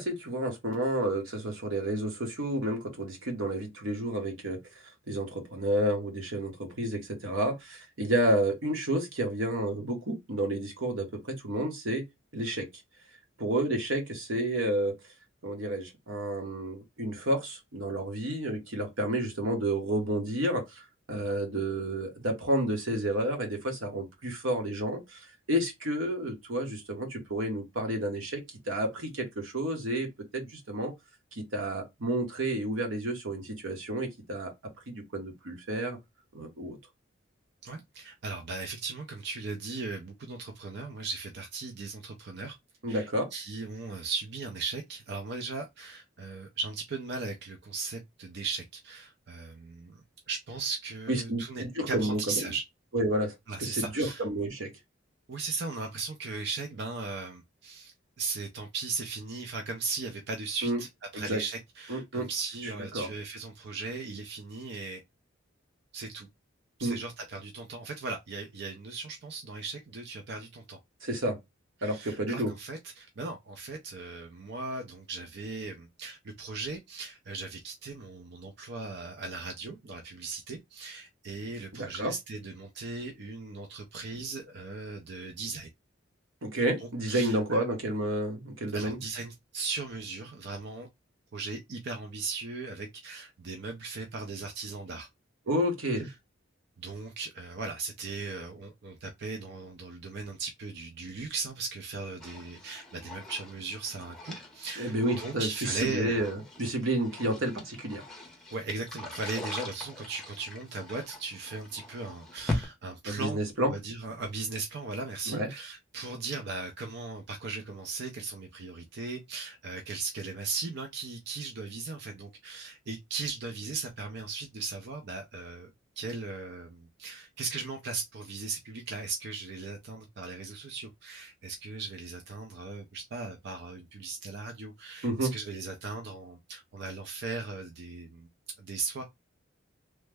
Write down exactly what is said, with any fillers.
Tu sais, tu vois, en ce moment, heu, que ça soit sur les réseaux sociaux ou même quand on discute dans la vie de tous les jours avec, heu, des entrepreneurs ou des chefs d'entreprise et cetera. Il y a, heu, une chose qui revient, heu, beaucoup dans les discours d'à peu près tout le monde, c'est l'échec. Pour eux, l'échec, c'est, heu, comment dirais-je? Un, mmh, une force dans leur vie, heu, qui leur permet justement de rebondir, heu, de d'apprendre de ses erreurs et des fois ça rend plus fort les gens. Est-ce que, heu, toi, justement, tu pourrais nous parler d'un échec qui t'a appris quelque chose et peut-être justement qui t'a montré et ouvert les yeux sur une situation et qui t'a appris du coup à ne plus le faire, heu, ou autre? Ouais. Alors, bah, effectivement, comme tu l'as dit, heu, beaucoup d'entrepreneurs, moi j'ai fait partie des entrepreneurs D'accord. qui ont, heu, subi un échec. Alors moi déjà, heu, j'ai un petit peu de mal avec le concept d'échec. Hem, je pense Oui, c'est que tout c'est n'est dur comme mot quand même. qu'apprentissage. Oui, voilà, parce Voilà, que c'est c'est ça. dur comme mot échec. Oui, c'est ça, on a l'impression que échec, ben, heu, c'est tant pis, c'est fini, enfin comme s'il y avait pas de Mmh, suite après exact. l'échec, Mmh comme mh, je si, suis heu, tu d'accord. avais fait ton projet, il est fini et c'est tout. C'est Mmh, genre tu as perdu ton temps. En fait, voilà, il y a il y a une notion, je pense, dans l'échec de tu as perdu ton temps. c'est ça. Alors que pas du Alors qu'en tout. fait, bah, non, en fait, heu, moi donc j'avais, hem, le projet, heu, j'avais quitté mon mon emploi à à la radio, dans la publicité et le projet, D'accord. c'était de monter une entreprise, heu, de design. OK. Donc, Design dans quoi? Dans quel me dans quel alors domaine? design sur mesure, vraiment projet hyper ambitieux avec des meubles faits par des artisans d'art. OK. Donc, heu, voilà, c'était, heu, on on tapait dans dans le domaine un petit peu du du luxe, hein, parce que faire, heu, des, bah, des meubles sur mesure, ça a un coût. Eh beh, oui, Donc heu, il tu ciblais, fallait heu, tu ciblais une clientèle particulière. ouais, exactement. Il fallait déjà, bah, de toute façon, quand tu quand tu montes ta boîte, tu fais un petit peu un un Un plan, business on va plan? dire, un un business plan, voilà, merci, Ouais. pour dire, bah, comment par quoi je vais commencer, quelles sont mes priorités, heu, quelle quelle est ma cible, hein, qui qui je dois viser, en fait, donc et qui je dois viser, ça permet ensuite de savoir, bah, heu, quel, hem, qu'est-ce que je mets en place pour viser ces publics-là? Est-ce que je vais les atteindre par les réseaux sociaux? Est-ce que je vais les atteindre, heu, je sais pas, par, heu, une publicité à la radio? Mmh Est-ce que mh. je vais les atteindre en en allant faire, heu, des, mmh, des S W A?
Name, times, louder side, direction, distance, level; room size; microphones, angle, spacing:
voice 1, 0.0-4.6 5.1-12.0 12.3-12.7 13.4-14.9 15.4-20.6 21.1-25.2 25.5-28.4 28.7-30.1 30.3-30.9 31.5-34.5 34.9-36.0 36.3-36.8 42.8-43.3 51.1-52.5 52.9-53.3 53.6-54.7 60.6-60.8 61.1-61.4 61.9-62.3 62.9-63.1 66.8-67.0 71.0-71.4 71.8-72.5 81.7-82.1 86.4-89.0 95.5-96.1 104.8-108.0 113.0-113.7 115.3-115.5 135.0-135.3, right 1 dB, 85° right, 1.1 m, -30 dB
voice 2, 37.6-42.6 42.9-50.0 50.3-52.6 53.5-54.2 55.3-60.9 61.1-65.0 65.9-66.3 66.8-70.8 71.8-85.7 86.8-87.6 88.7-90.9 91.3-95.1 95.9-96.1 96.8-106.2 108.5-138.3 138.6-139.0, right 4 dB, 60° right, 0.5 m, -38 dB
sound 1, 102.2-112.6, left 2 dB, ahead, 0.7 m, -41 dB
3.2 x 2.1 x 3.3 m
head